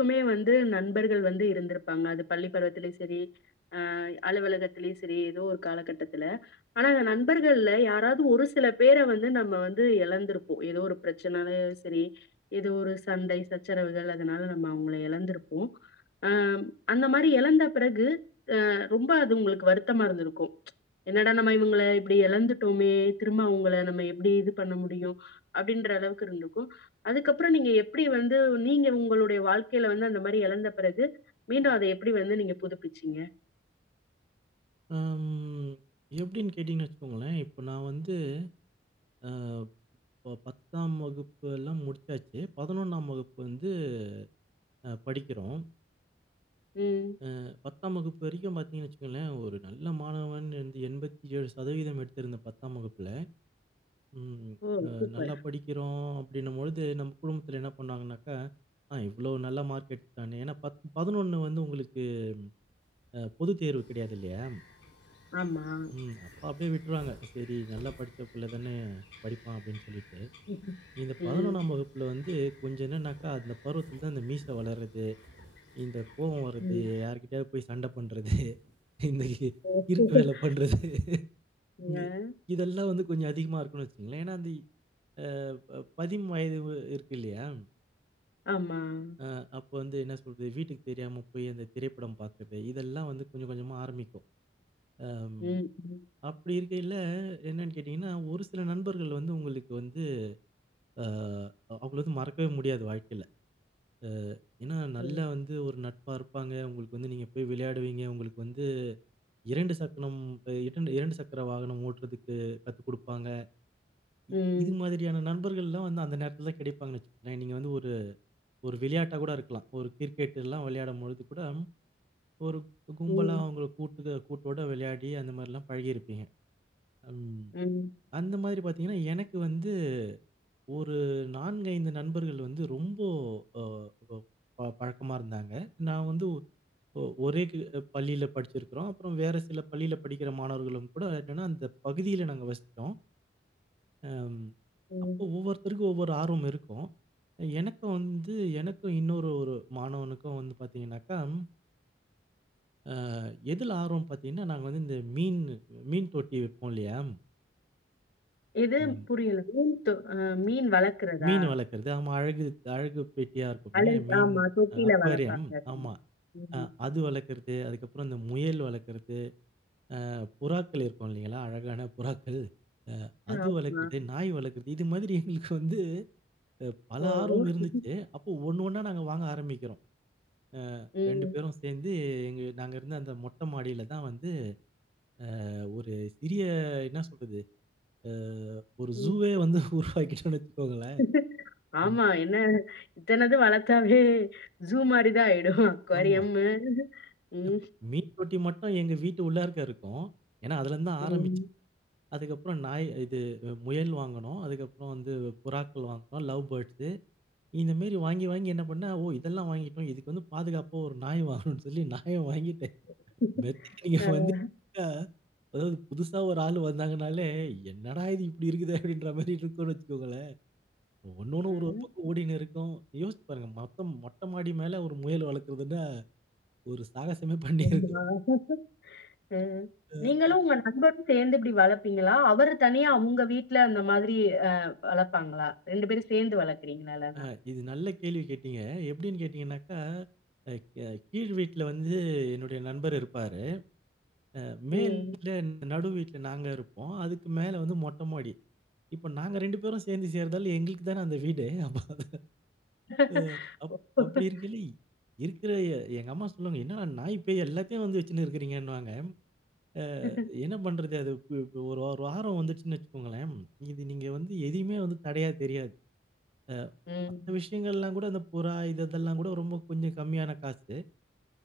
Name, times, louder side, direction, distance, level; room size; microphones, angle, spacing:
voice 1, 0.0-3.3 3.7-6.4 6.8-12.1 12.5-15.7 16.2-18.2 18.5-20.5 21.1-26.7 27.0-31.1 31.5-32.8 33.0-33.3 46.8-47.2 54.6-55.3 65.3-65.9 70.5-70.8 71.2-71.6 76.6-76.9 79.6-80.3 81.8-82.3 88.5-89.2 95.4-96.0 105.0-105.2 114.3-114.8 123.1-123.4 127.5-127.9 144.9-145.2 158.5-161.5 163.7-165.9 166.3-166.7 173.3-173.9 177.0-177.8 180.9-181.4 189.0-189.1 191.0-191.4 191.7-196.9 197.3-197.6 201.0-201.5 213.2-213.3 214.0-214.5 221.5-221.8 227.6-228.6 228.9-229.7 230.0-237.3 244.7-245.1 252.9-253.5 254.0-254.2 260.0-260.3 266.9-267.3, left 3 dB, 60° left, 0.6 m, -26 dB
voice 2, 34.9-35.8 36.1-38.5 39.2-39.7 40.2-44.3 44.8-45.7 47.2-53.3 54.1-58.5 58.9-62.5 63.1-64.6 65.9-70.3 70.9-75.2 75.8-78.6 79.0-79.5 79.9-81.2 81.9-82.1 82.5-84.6 85.2-87.7 89.2-94.1 95.0-95.6 96.2-100.4 101.0-103.3 104.0-109.0 109.4-113.5 114.3-118.2 118.6-121.7 122.4-126.3 127.0-127.5 128.1-130.2 130.7-134.2 134.6-136.4 136.9-143.0 144.0-144.5 145.2-146.9 147.4-151.5 152.9-157.2 158.8-159.0 161.2-164.4 164.7-166.0 166.5-169.3 169.9-172.5 172.9-176.0 176.6-179.8 180.5-184.5 185.2-187.4 188.0-191.0 191.8-192.0 195.9-196.2 197.8-200.1 200.4-201.3 202.1-207.0 207.5-212.7 213.4-213.5 213.8-214.3 214.7-215.1 215.5-220.3 221.0-226.0 226.7-228.0 229.9-230.4 237.1-240.1 240.5-243.6 244.3-248.3 248.9-252.2 253.1-253.7 254.0-254.7 255.2-259.1 259.7-265.7 266.5-266.7 267.3-270.8, right 2 dB, 30° right, 0.5 m, -34 dB
sound 1, 62.6-81.1, equal, 80° right, 3.9 m, -59 dB
Bird vocalization bird call bird song, 63.8-77.0, left 3 dB, 80° left, 4.9 m, -56 dB
11.0 x 8.2 x 7.3 m
head